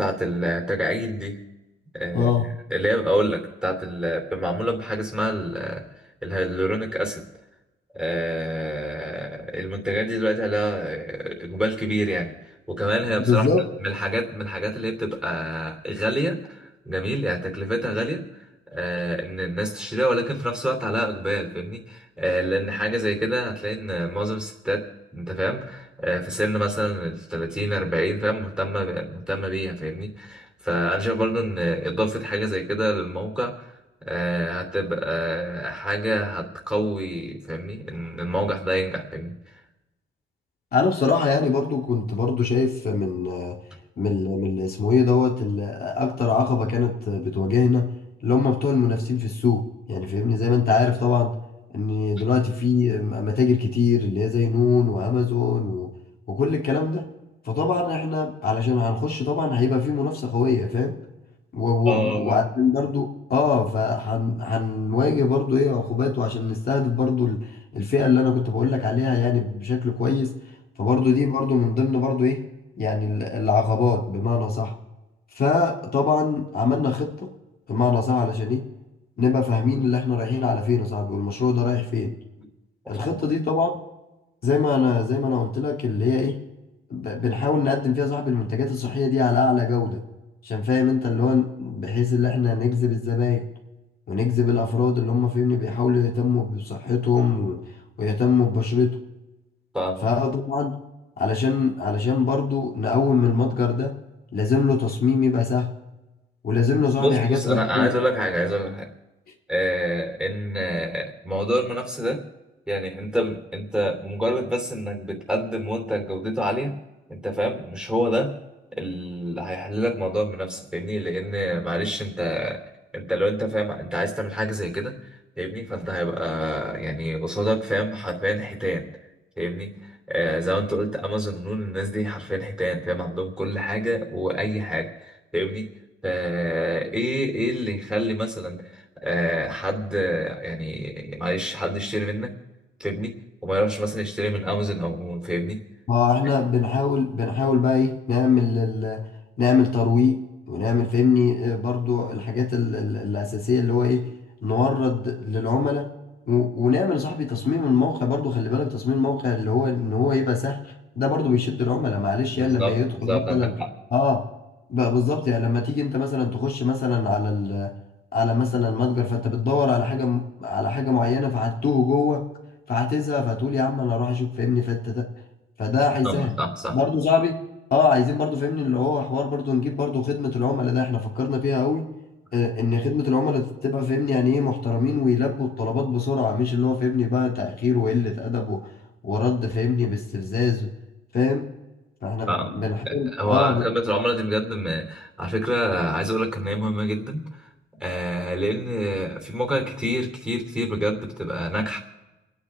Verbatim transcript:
بتاعت التجاعيد دي. آه، اه. اللي هي بقول لك بتاعت ال... معمولة بحاجة اسمها ال- الهيالورونيك أسيد. آه، المنتجات دي دلوقتي عليها إقبال كبير يعني. وكمان هي بصراحة من بالظبط. الحاجات من الحاجات اللي هي بتبقى غالية. جميل، يعني تكلفتها غالية. آه، إن الناس تشتريها، ولكن في نفس الوقت عليها إقبال، فاهمني؟ آه، لأن حاجة زي كده هتلاقي إن معظم الستات، أنت فاهم، آه، في سن مثلا ال ثلاثين اربعين، فاهم، مهتمة مهتمة بيها، فاهمني؟ فأنا شايف برضه إن إضافة حاجة زي كده للموقع آه، هتبقى حاجة هتقوي، فاهمني، إن الموقع ده ينجح، فاهمني. انا بصراحه يعني برضو كنت برضو شايف من من من اسمه ايه دوت ال- اكتر عقبه كانت بتواجهنا اللي هم بتوع المنافسين في السوق. يعني فاهمني، زي ما انت عارف طبعا ان دلوقتي في متاجر كتير اللي هي زي نون وامازون و- وكل الكلام ده. فطبعا احنا علشان هنخش طبعا هيبقى في منافسه قويه، فاهم. و- و- اه، وعشان برضو اه فهنواجه برضو ايه عقوبات، وعشان نستهدف برضو ال- الفئة اللي انا كنت بقول لك عليها يعني بشكل كويس. فبرضو دي برضو من ضمن برضو ايه يعني ال- العقبات بمعنى صح. فطبعا عملنا خطة بمعنى صح علشان ايه نبقى فاهمين اللي احنا رايحين على فين يا صاحبي، والمشروع ده رايح فين. الخطة دي طبعا زي ما انا زي ما انا قلت لك اللي هي ايه ب- بنحاول نقدم فيها صاحب المنتجات الصحية دي على اعلى جودة. عشان فاهم انت اللي هو بحيث ان احنا نجذب الزباين ونجذب الافراد اللي هم فاهمني بيحاولوا يهتموا بصحتهم و- ويهتموا ببشرتهم. فاهمك. فطبعا علشان علشان برضو نقوم من المتجر ده لازم له تصميم يبقى سهل، ولازم له صاحبي بص حاجات بص، أنا عايز أقول أساسية. لك حاجة عايز أقول لك حاجة آه إن آه، موضوع المنافسة ده، يعني أنت أنت مجرد بس إنك بتقدم منتج جودته عالية، أنت فاهم، مش هو ده اللي هيحل لك موضوع المنافسة، فاهمني؟ لأن معلش، أنت أنت لو أنت فاهم أنت عايز تعمل حاجة زي كده، فاهمني، فأنت هيبقى يعني قصادك، فاهم، حرفيا حيتان، فاهمني. آه زي ما أنت قلت، أمازون ونون، الناس دي حرفيا حيتان، فاهم، عندهم كل حاجة وأي حاجة، فاهمني. فايه ايه اللي يخلي مثلا آه، حد آه، يعني معلش حد يشتري منك، فاهمني، وما يروحش مثلا يشتري من امازون او نون، فاهمني. ما احنا بنحاول بنحاول بقى ايه نعمل ال... نعمل ترويج ونعمل فهمني آه، برضو الحاجات ال... ال... الأساسية اللي هو ايه نورد للعملاء و... ونعمل صاحبي تصميم الموقع. برضو خلي بالك تصميم الموقع اللي هو ان هو يبقى سهل، ده برضو بيشد العملاء. معلش يعني لما بالظبط يدخل بالظبط، عندك مثلا حق. اه بقى بالظبط. يعني لما تيجي انت مثلا تخش مثلا على ال... على مثلا المتجر، فانت بتدور على حاجة م- على حاجة معينة فهتوه جوه، فهتزهق فتقول يا عم انا اروح اشوف فهمني في حتة ده. فده فاهمك، هيسهل صح صح. برضه صاحبي. اه عايزين برضه فهمني اللي هو حوار برضه نجيب برضه خدمة العملاء ده احنا فكرنا فيها قوي. آه ان خدمة العملاء تبقى فهمني يعني ايه محترمين ويلبوا الطلبات بسرعة، مش اللي هو فهمني بقى تأخير وقلة أدب و- ورد فهمني باستفزاز، فاهم. فاحنا آه. بنحاول اه هو ب... خدمة العملاء دي بجد م- على فكرة عايز اقول لك ان هي مهمة جدا. آه لان في مواقع كتير كتير كتير بجد بتبقى ناجحة،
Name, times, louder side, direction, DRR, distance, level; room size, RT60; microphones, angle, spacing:
voice 1, 0.0-1.4 1.9-5.8 6.2-7.2 7.9-12.3 12.7-13.5 13.8-24.8 25.1-33.7 34.0-39.4 61.8-62.4 82.9-83.2 99.7-100.1 107.0-108.9 109.5-112.2 112.7-116.7 117.1-118.3 118.7-122.6 122.9-124.9 125.4-128.8 129.4-135.7 136.0-142.3 142.8-143.2 143.4-145.6 162.3-162.8 163.0-163.7 176.0-176.8 192.3-197.4 197.8-201.8, equal, 5° right, 3 dB, 3.0 m, -27 dB
voice 2, 2.1-2.5 13.2-13.7 40.7-43.6 44.0-47.9 48.2-51.4 51.7-55.9 56.3-57.1 57.4-61.0 61.5-70.3 70.8-72.4 72.8-74.7 75.3-77.3 77.7-78.7 79.2-82.1 82.9-83.8 84.4-86.4 86.9-90.0 90.4-93.5 94.1-97.6 98.0-99.0 100.0-100.7 101.2-104.0 104.3-105.7 106.4-108.0 145.9-149.0 149.4-150.2 150.5-154.1 154.4-155.9 156.3-163.5 163.9-164.2 164.7-167.7 168.1-172.2 172.7-175.1 175.6-176.3 176.7-177.4 177.7-181.9 182.3-188.7 189.0-190.7 191.1-191.5 192.0-193.7, left 5 dB, 50° left, 0 dB, 2.1 m, -22 dB
28.0 x 9.9 x 3.6 m, 1.0 s
cardioid pair, 90°, 20 cm